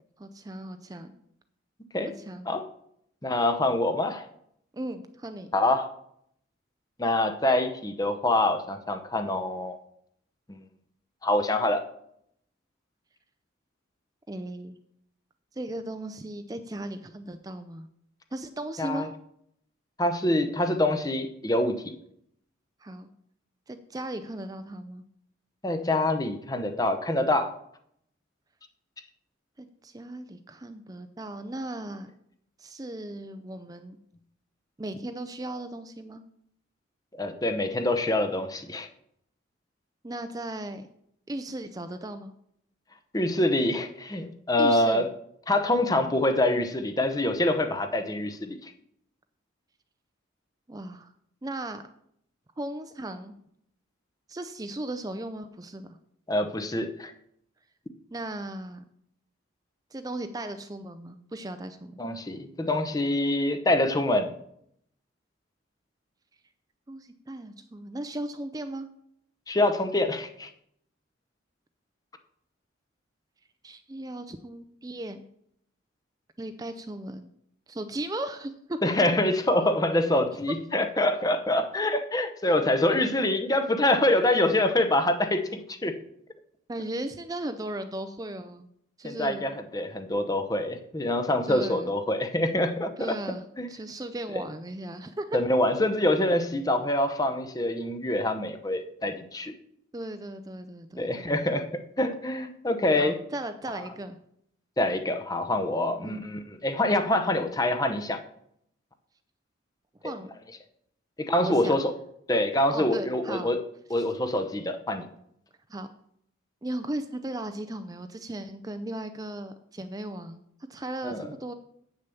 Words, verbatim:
好强，好强，好 OK，强。好，那换我吗？嗯，换你。好，那再一题的话，我想想看哦。嗯，好，我想好了。诶，这个东西在家里看得到吗？它是东西吗？家，它是它是东西，一个物体，好，在家里看得到它吗？在家里看得到，看得到。在家里看得到，那是我们每天都需要的东西吗？呃，对，每天都需要的东西。那在浴室里找得到吗？浴室里，浴室，呃，它通常不会在浴室里，但是有些人会把它带进浴室里。哇，那通常是洗漱的时候用吗？不是吧？呃，不是，那这东西带得出门吗？不需要带出门。东西，这东西带得出门。东西带得出门，那需要充电吗？需要充电。需要充电，可以带出门。手机吗？对，没错，我们的手机。所以我才说浴室里应该不太会有，但有些人会把它带进去。感觉现在很多人都会哦，就现在应该是很对，很多都会，基本上上厕所对都会。对啊，就顺便对，玩一下。在那边玩，甚至有些人洗澡会要放一些音乐，他们也会带进去。对对对对对对。对好，，OK，再来再来一好，个。再来一个，好，换我，嗯嗯嗯，哎，换要换换你，我猜，换你想，对，换我，换你想。哎，刚刚是我说我想。手，对，刚刚是哦，对，我我我好，我我我说手机的，换你。好，你很会猜对垃圾桶诶，我之前跟另外一个姐妹玩，她猜了差不嗯，多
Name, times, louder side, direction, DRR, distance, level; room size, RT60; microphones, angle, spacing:
voice 1, 0.2-1.2 2.2-2.5 4.7-5.5 14.3-14.8 15.5-17.9 18.3-19.1 22.8-23.1 23.7-25.0 29.6-32.1 32.6-34.0 34.8-36.2 40.0-40.9 41.3-42.3 44.6-45.1 50.7-51.1 51.4-51.8 52.6-53.3 54.3-55.9 58.1-58.8 59.9-61.9 66.9-68.9 73.6-75.2 76.4-77.3 77.7-78.8 86.7-88.7 89.0-89.5 91.5-91.9 93.0-95.4 99.9-101.0 103.0-104.2 106.0-106.2 110.0-110.3 111.4-111.8 112.7-113.5 113.9-114.1 115.7-115.9 116.6-120.4 120.7-121.5, right 1 dB, 20° right, 9 dB, 0.4 m, -36 dB
voice 2, 3.2-4.3 5.5-5.9 7.0-9.8 10.5-10.6 11.2-11.8 18.8-19.1 20.0-21.8 25.6-27.5 37.1-38.9 43.1-45.1 45.5-48.7 56.3-57.1 62.0-64.3 69.5-70.5 78.8-85.9 89.0-93.2 93.6-93.7 95.3-99.5 101.0-101.7 102.0-103.2 104.8-108.2 110.0-110.1 111.2-111.9 112.3-113.6 113.9-115.1 121.0-121.3, left 1 dB, 20° left, 7 dB, 0.7 m, -25 dB
8.3 x 6.5 x 6.9 m, 0.72 s
head